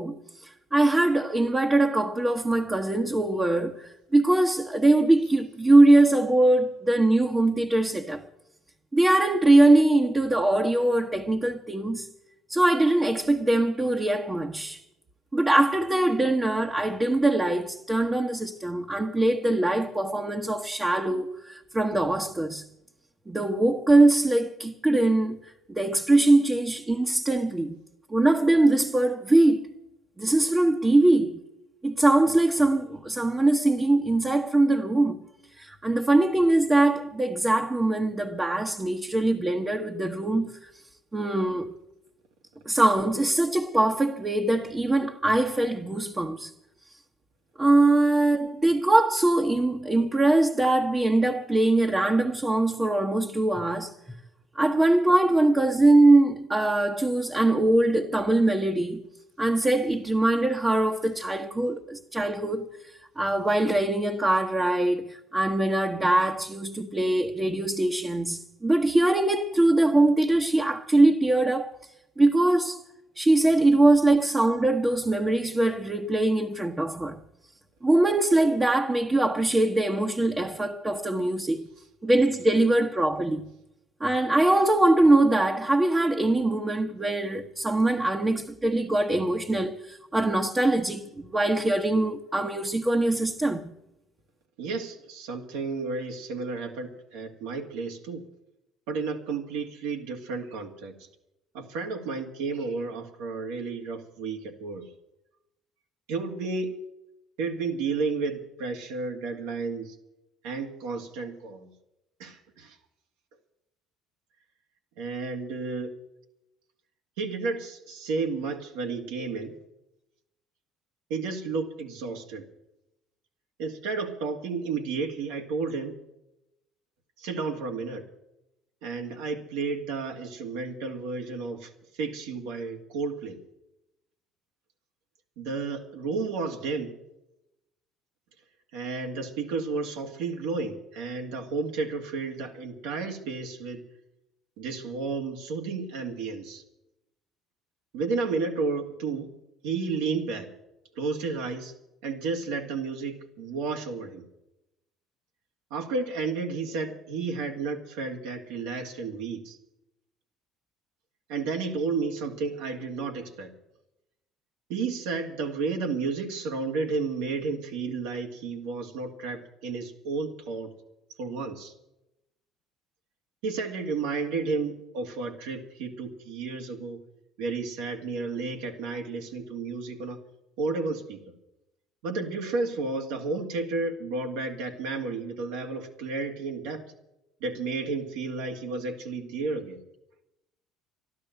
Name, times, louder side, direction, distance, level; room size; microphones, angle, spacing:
voice 1, 0.0-8.2 8.9-12.1 12.5-14.8 15.3-22.6 23.3-25.4 25.7-27.8 28.1-29.7 30.2-31.4 31.8-35.2 35.6-40.6 41.1-41.7 42.6-46.5 47.6-53.9 54.5-59.0 59.4-62.7 63.2-71.7 72.2-72.8 73.2-77.2 77.8-81.6 82.0-83.5 84.0-93.7, right 2 dB, 15° right, 1.2 m, -22 dB
voice 2, 94.6-98.2 98.9-101.1 101.5-104.9 106.1-106.7 107.4-109.9 110.4-111.7 112.2-112.8 115.0-115.9 117.2-119.6 121.1-122.5 123.6-126.0 127.2-128.1 128.8-131.7 132.0-133.4 135.4-137.0 138.7-143.8 144.6-146.6 147.9-149.3 149.6-150.5 151.0-151.7 152.0-154.3 155.7-159.6 161.3-163.5 164.7-170.7 171.2-171.7 173.4-177.0 177.4-180.2 180.6-181.2 182.0-186.8 187.4-189.8, right 4 dB, 85° right, 2.4 m, -32 dB
12.5 x 12.5 x 8.1 m
supercardioid pair, 85°, 0 cm